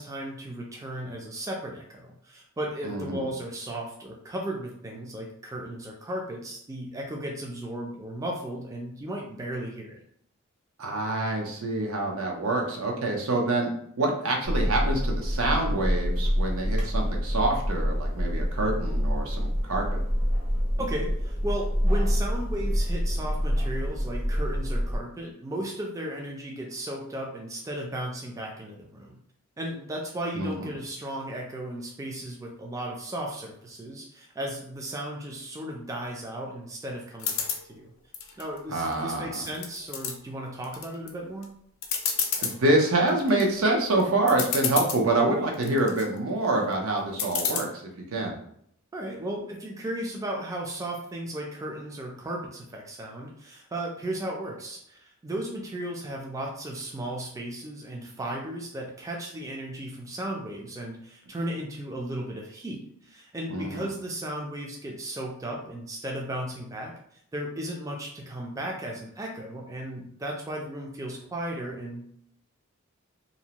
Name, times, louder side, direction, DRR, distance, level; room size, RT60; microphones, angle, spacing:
voice 1, 0.0-10.0 20.8-29.2 29.6-37.9 38.4-41.5 48.9-66.9 67.3-72.0, right 1 dB, 15° right, -1 dB, 0.3 m, -35 dB
voice 2, 2.8-3.3 10.8-20.0 30.3-30.7 38.7-39.4 42.4-47.8 48.1-48.4 63.5-63.9, right 2 dB, 75° right, 1 dB, 0.6 m, -26 dB
sound 1, 14.4-25.0, equal, 35° right, 0.7 m, -27 dB
sound 2, 37.2-37.6 38.1-38.9 39.3-40.1 40.6-41.1 41.4-41.5 41.8-42.6 43.1-43.4 44.0-44.1 44.3-45.0 45.5-46.1 47.2-47.6, left 7 dB, 65° left, 0.4 m, -29 dB
2.6 x 2.0 x 2.9 m, 0.68 s
head